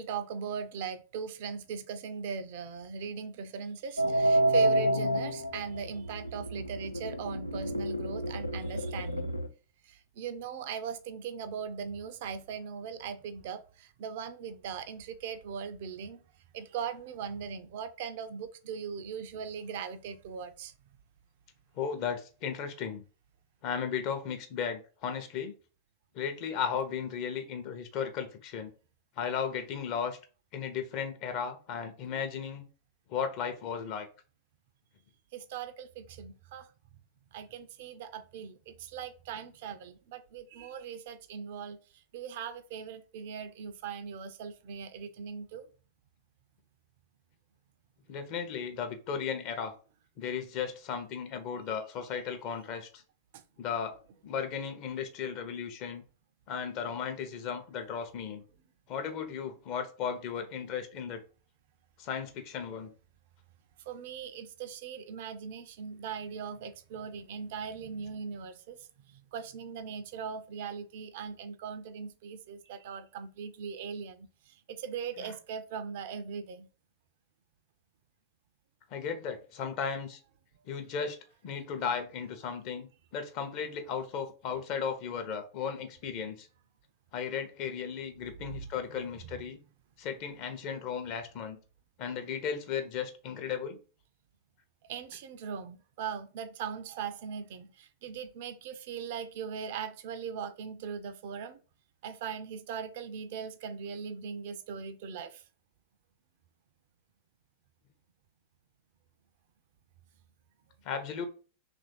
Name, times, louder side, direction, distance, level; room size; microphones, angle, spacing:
voice 1, 0.0-9.3 9.8-16.2 16.5-20.7 35.3-36.7 37.3-45.7 53.3-53.4 63.9-76.7 89.0-89.4 94.9-101.6 102.0-105.4, right 6 dB, 50° right, 0.4 m, -40 dB
sound 1, 4.0-9.5, right 1 dB, 85° left, 0.4 m, -29 dB
voice 2, 21.7-23.0 23.6-25.5 26.1-28.7 29.2-30.2 30.5-32.6 33.1-34.1 48.1-49.7 50.2-53.0 53.6-54.0 54.2-56.0 56.5-58.4 58.9-61.2 62.0-62.9 75.2-75.3 78.9-80.2 80.7-81.2 81.4-86.5 87.1-89.6 90.0-91.6 92.0-93.8 110.8-111.3, left 7 dB, 40° left, 0.7 m, -35 dB
3.0 x 2.5 x 4.3 m
figure-of-eight pair, 90°, 0 cm